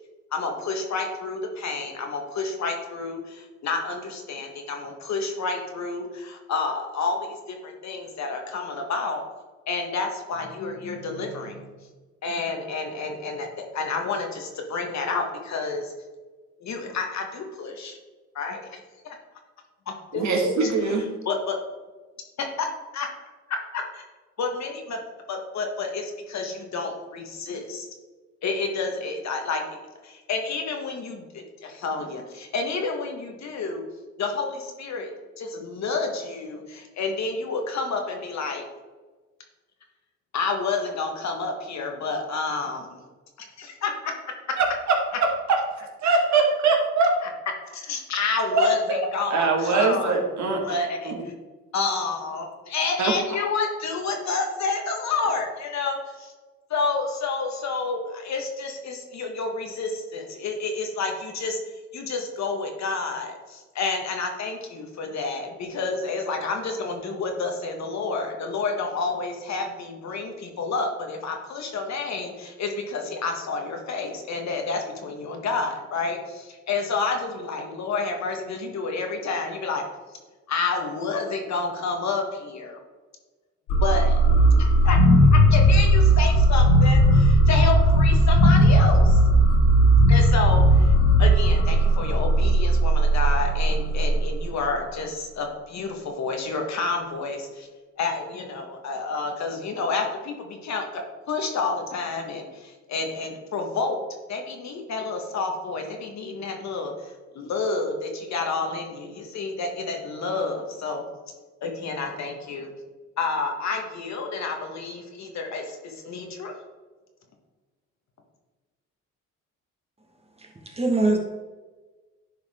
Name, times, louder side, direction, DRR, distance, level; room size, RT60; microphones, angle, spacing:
voice 1, 0.3-9.2 9.7-11.7 12.2-15.9 16.6-18.0 18.4-18.8 19.0-19.2 19.9-20.6 21.3-21.6 22.4-22.7 22.9-23.1 23.7-24.0 24.4-25.0 25.3-27.9 28.4-29.8 30.0-33.8 34.2-35.1 35.4-38.6 40.3-43.0 43.6-43.9 47.2-47.3 47.7-50.1 50.6-51.3 51.7-56.3 56.7-79.9 80.5-82.8 83.8-84.2 84.6-85.0 85.3-89.2 90.1-90.9 91.2-97.7 98.0-104.0 104.3-111.0 111.6-112.7 113.2-116.5, left 4 dB, 65° left, 3 dB, 1.7 m, -29 dB
voice 2, 20.1-21.0 44.6-44.7 45.2-45.6 46.0-47.2 48.5-48.7 49.3-50.6 51.0-51.2 53.0-53.1, right 4 dB, 65° right, 1 dB, 1.8 m, -22 dB
sound 1, 83.7-94.6, right 1 dB, 90° left, 1.4 m, -17 dB
voice 3, 120.4-121.2, right 2 dB, 20° right, 1 dB, 1.6 m, -23 dB
10.5 x 4.8 x 3.7 m, 1.3 s
cardioid pair, 90°, 30 cm